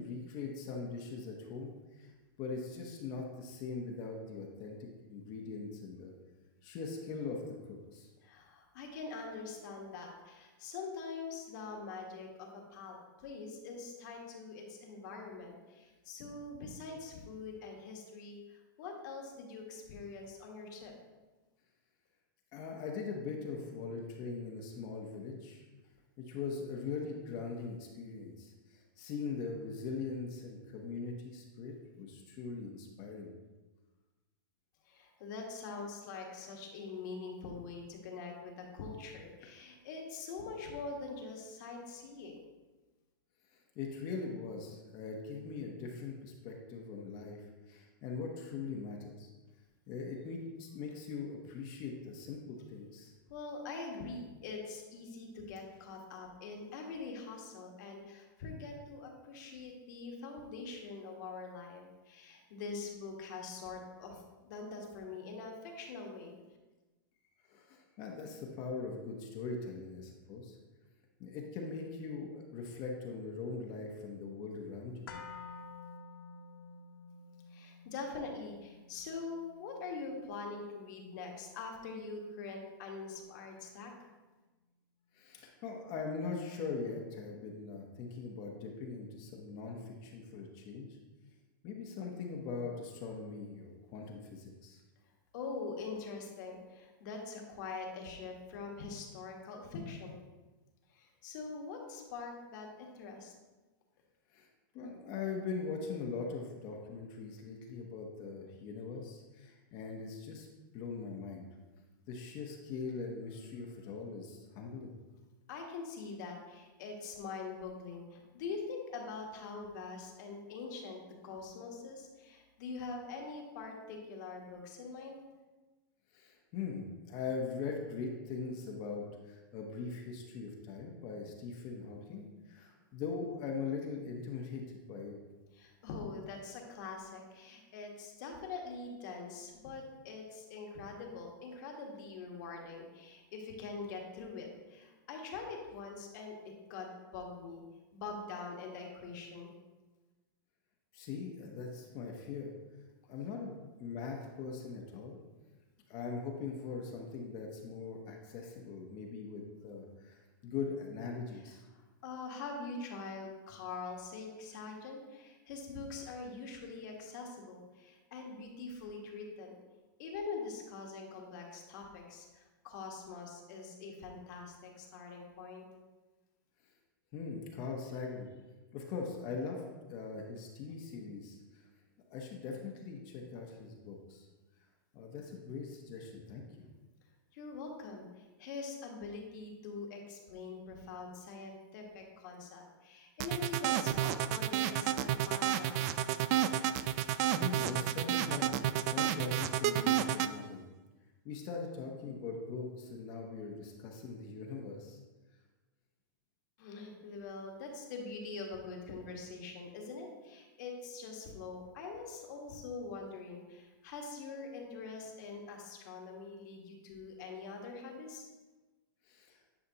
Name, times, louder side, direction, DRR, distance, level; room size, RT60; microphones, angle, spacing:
voice 1, 0.0-2.1 2.4-6.1 6.6-8.1 22.5-25.6 26.2-33.3 43.7-49.3 49.9-53.1 67.5-70.6 71.2-75.1 85.1-91.0 91.6-94.8 104.3-104.5 104.7-110.5 110.7-111.5 112.1-114.9 126.1-135.1 150.9-152.5 153.1-155.2 155.9-161.6 177.1-178.3 178.7-179.6 179.9-181.6 182.1-184.3 184.9-186.6 197.0-200.6 201.2-205.0 219.0-219.4, left 4 dB, 40° left, 0 dB, 1.0 m, -41 dB
voice 2, 8.2-20.9 34.8-42.4 53.3-66.4 77.5-83.9 95.3-100.2 100.9-103.3 115.5-125.2 135.5-146.3 146.7-147.6 147.9-149.5 161.3-161.4 161.7-169.6 170.0-175.6 187.3-196.0 206.6-218.3, left 4 dB, 60° left, 1 dB, 1.5 m, -44 dB
sound 1, 75.1-83.1 83.5-83.6, left 4 dB, 80° left, 1.0 m, -52 dB
sound 2, 193.2-200.3, right 12 dB, 45° right, 0.3 m, -30 dB
9.7 x 5.0 x 2.9 m, 1.2 s
hypercardioid pair, 140°, 12 cm